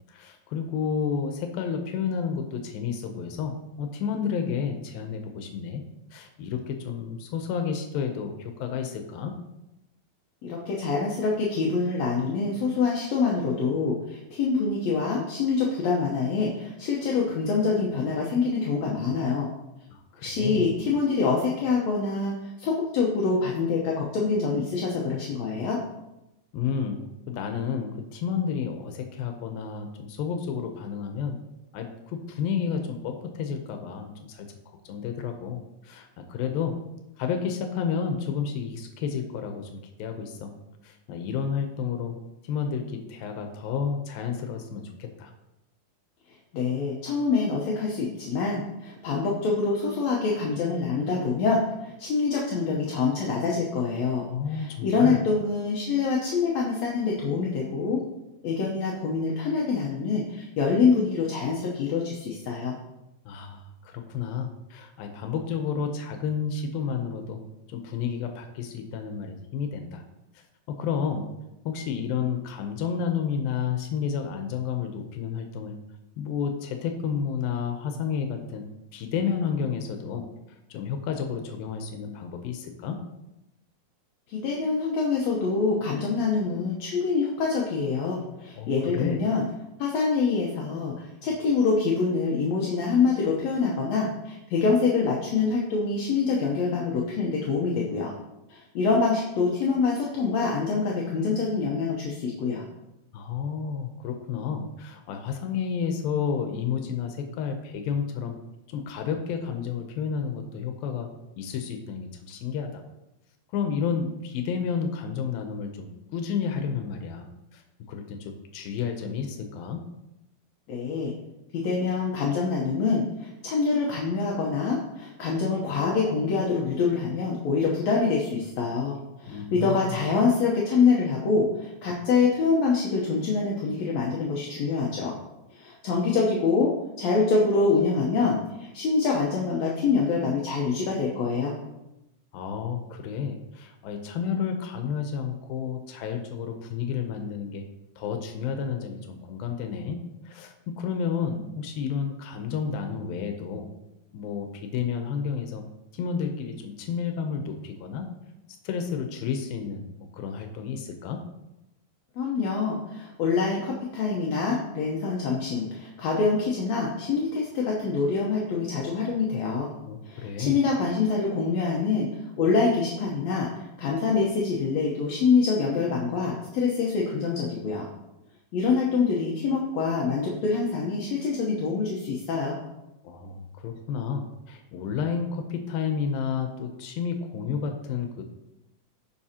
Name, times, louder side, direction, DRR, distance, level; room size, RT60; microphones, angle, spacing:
voice 1, 0.1-5.8 6.1-9.3 19.9-20.7 26.5-31.4 31.7-34.5 34.9-36.8 37.2-40.5 40.8-42.2 42.4-45.3 54.3-55.2 63.3-67.4 67.7-70.0 70.4-71.3 71.7-75.8 76.2-80.3 80.7-83.0 88.6-89.3 103.1-108.4 108.7-111.1 111.4-112.8 113.5-117.6 117.9-119.8 129.3-130.0 142.3-147.6 148.0-150.0 150.2-153.7 154.1-155.7 155.9-158.1 158.6-159.9 160.1-161.2 169.8-170.6 183.0-188.2, left 6 dB, 85° left, 5 dB, 2.6 m, -31 dB
voice 2, 10.4-19.5 20.2-25.8 46.5-54.3 54.5-58.0 58.4-62.7 84.3-89.4 89.8-98.1 98.5-102.6 120.7-121.1 121.5-135.1 135.5-141.5 162.2-169.7 170.0-172.1 172.4-177.9 178.5-182.6, left 4 dB, 65° left, -2 dB, 1.8 m, -25 dB
15.5 x 5.5 x 2.9 m, 0.93 s
omnidirectional pair, 4.1 m